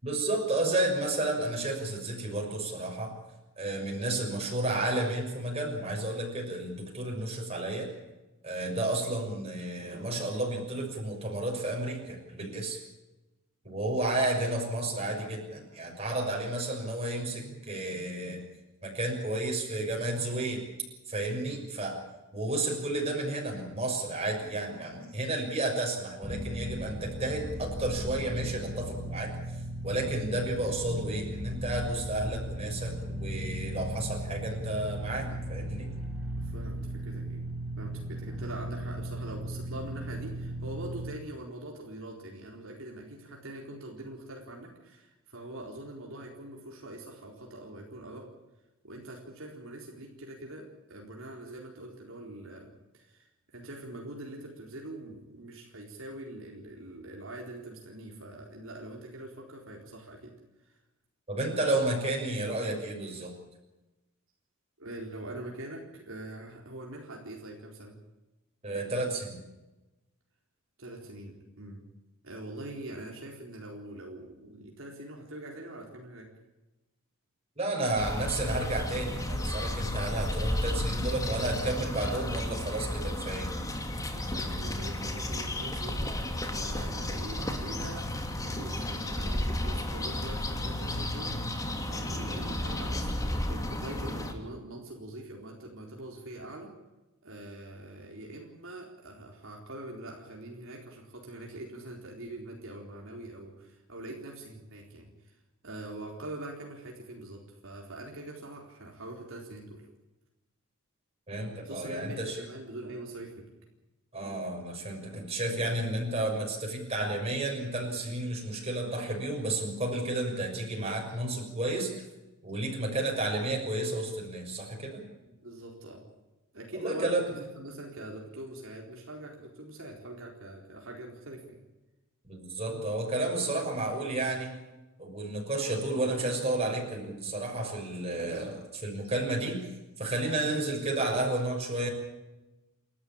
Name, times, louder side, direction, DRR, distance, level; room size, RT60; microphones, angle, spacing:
voice 1, 0.0-3.1 3.6-7.9 8.4-12.8 13.6-18.4 18.8-20.6 21.1-22.0 22.3-29.3 29.8-35.9 61.3-63.3 68.6-69.4 77.6-83.5 111.3-112.4 114.1-121.9 122.4-125.0 126.7-127.3 132.2-134.5 135.0-139.6 140.0-141.9, right 2 dB, 30° right, 1 dB, 6.6 m, -32 dB
sound 1, 26.2-41.1, equal, 5° right, 2.4 m, -37 dB
voice 2, 36.4-37.4 37.8-48.3 48.8-60.3 60.6-60.7 64.8-68.0 70.8-71.8 72.2-76.3 84.1-86.2 86.6-91.6 91.9-96.7 97.2-105.3 105.6-109.9 111.6-113.5 125.3-126.0 126.5-131.6, right 1 dB, 65° right, 0 dB, 4.2 m, -43 dB
sound 2, 78.0-94.3, left 1 dB, 15° left, 2.8 m, -33 dB
29.0 x 13.5 x 8.9 m, 1.0 s
head